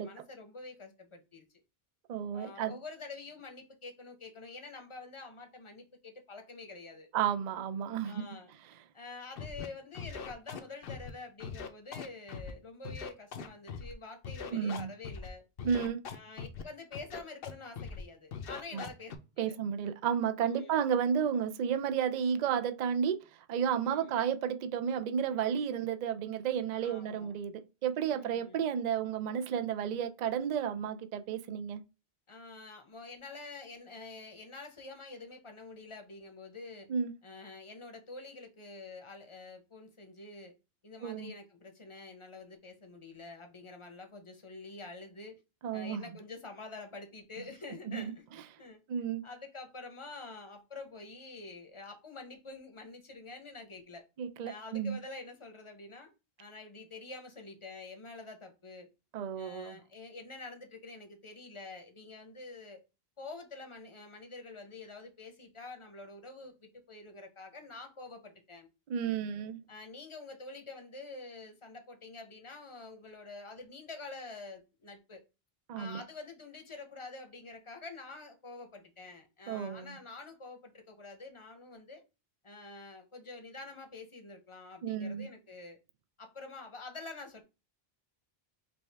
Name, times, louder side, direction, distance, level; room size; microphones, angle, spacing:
voice 1, 0.0-1.5 2.3-7.1 8.0-8.5 8.9-15.4 16.1-19.6 20.4-20.8 23.8-24.2 26.8-27.3 28.1-28.6 32.3-36.9 37.2-40.5 40.8-45.4 45.7-48.2 48.6-54.0 54.4-56.1 56.4-58.9 59.4-62.8 63.2-68.7 69.7-75.2 75.8-82.0 82.4-85.8 86.2-87.4, left 3 dB, 30° left, 0.8 m, -47 dB
voice 2, 2.1-2.8 7.1-8.2 14.5-14.9 15.6-16.0 18.7-18.8 19.4-31.8 36.9-37.1 41.0-41.3 45.6-46.1 47.9-48.1 48.9-49.2 54.2-55.0 59.1-59.8 68.9-69.6 75.7-76.0 79.5-80.0 84.8-85.3, right 8 dB, 55° right, 0.5 m, -32 dB
Scratching (performance technique), 9.4-9.7 9.9-11.1 11.4-12.5 12.8-13.9 14.2-15.3 15.6-16.6 16.9-17.5 17.8-18.0 18.3-19.1, left 6 dB, 65° left, 0.8 m, -41 dB
5.1 x 2.3 x 3.3 m
omnidirectional pair, 1.1 m